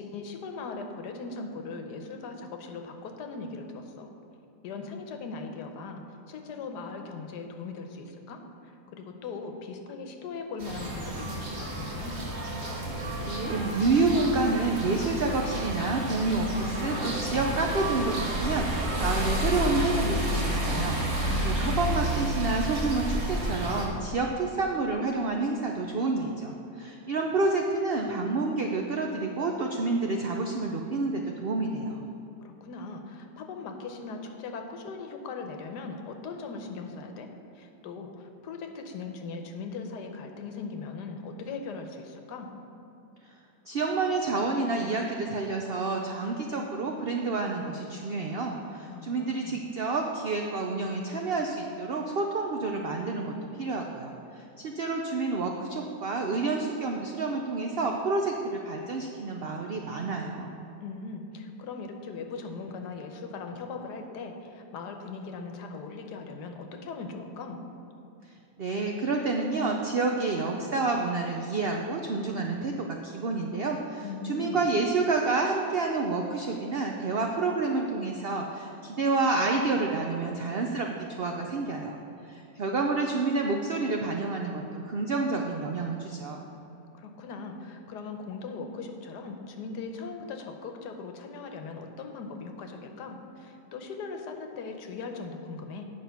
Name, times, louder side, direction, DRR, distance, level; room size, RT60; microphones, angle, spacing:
voice 1, 0.0-4.1 4.6-6.0 6.3-12.2 21.3-21.8 32.4-37.3 37.5-42.5 48.9-49.6 60.8-67.6 74.0-74.6 86.9-95.8, left 4 dB, 85° left, 4 dB, 1.4 m, -39 dB
sound 1, 10.6-23.9, equal, 45° right, 1.4 m, -30 dB
voice 2, 12.9-32.0 43.7-60.5 68.6-82.0 82.2-86.4, right 3 dB, 80° right, 1 dB, 0.5 m, -29 dB
9.1 x 5.1 x 5.8 m, 2.8 s
omnidirectional pair, 1.7 m